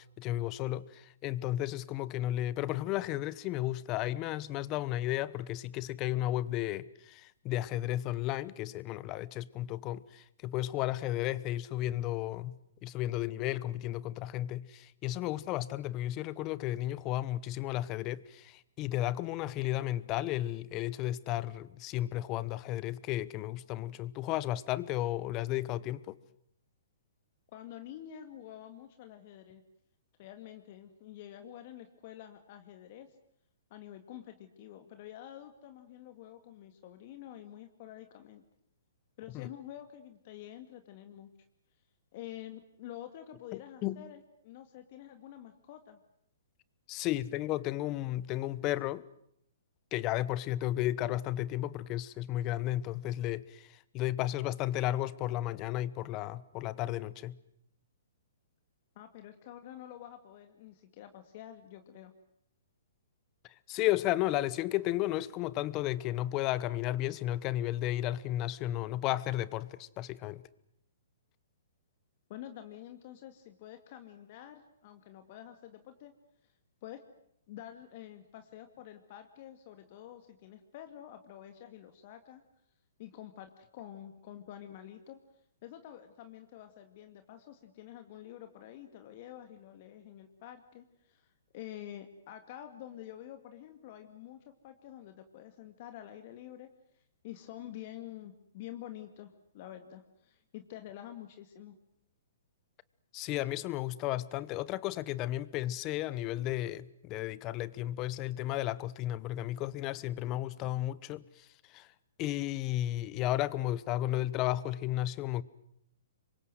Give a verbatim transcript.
De hecho, vivo solo, entonces es como que no le... Pero por ejemplo, el ajedrez sí me gusta. Ahí me has, me has dado una idea porque sí que sé que hay una web de, de ajedrez online, que es, eh, bueno, la de chess punto com, que puedes jugar ajedrez e ir subiendo, ir subiendo de nivel, compitiendo contra gente. Y eso me gusta bastante, porque yo sí recuerdo que de niño jugaba muchísimo al ajedrez y te da como una agilidad mental el, el hecho de estar siempre jugando ajedrez que, que me gusta mucho. ¿Tú juegas bastante o le has dedicado tiempo? Cuando niña jugaba mucho al ajedrez, realmente. Y llegué a jugar en la escuela ajedrez a nivel competitivo, pero ya de adulta más bien lo juego con mis sobrinos y muy esporádicamente. Pero sí es un juego que te llega a entretener mucho. Eh, lo otro que pudieras hacer es, no sé, ¿tienes alguna mascota? Sí, tengo, tengo un, tengo un perro que ya de por sí le tengo que dedicar bastante tiempo porque es, es muy grande, entonces le, le doy paseos bastante largos por la mañana y por la, por la tarde-noche. Ah, pero es que ahora no lo vas a poder ni siquiera pasear, yo creo. Sí, o sea, no, la lesión que tengo no es como tanto de que no pueda caminar bien, sino que a nivel de ir al gimnasio no, no puedo hacer deportes, básicamente. Bueno, también entonces si puedes caminar, aunque no puedas hacer deporte, puedes dar eh, paseos por el parque, sobre todo si tienes perro, aprovechas y lo sacas y compartes con, con tu animalito. Eso ta- también te va a hacer bien. De paso, si tienes algún libro por ahí, te lo llevas y lo lees en el parque. Eh, acá donde yo vivo, por ejemplo, hay muchos parques donde te puedes sentar al aire libre y son bien, bien bonitos, la verdad. Y te relajan muchísimo. Sí, a mí eso me gusta bastante. Otra cosa que también pensé a nivel de, de dedicarle tiempo es el tema de la cocina, porque a mí cocinar siempre me ha gustado mucho y, y ahora como estaba con lo del trabajo, el gimnasio, como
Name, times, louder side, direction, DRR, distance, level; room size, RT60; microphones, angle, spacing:
voice 1, 0.0-12.5 12.8-26.2 39.3-39.5 43.5-44.0 46.9-49.0 49.9-57.3 63.7-70.4 103.1-111.9 112.2-115.4, left 14 dB, 30° left, 19 dB, 1.1 m, -33 dB
voice 2, 27.5-29.6 30.2-33.1 33.7-38.4 39.2-41.3 42.1-46.0 59.0-62.1 72.3-76.1 76.8-77.0 77.5-82.4 83.0-85.2 85.6-96.7 96.9-101.7, left 12 dB, 45° left, 7 dB, 2.1 m, -48 dB
26.5 x 23.5 x 8.0 m, 0.73 s
hypercardioid pair, 135°, 0 cm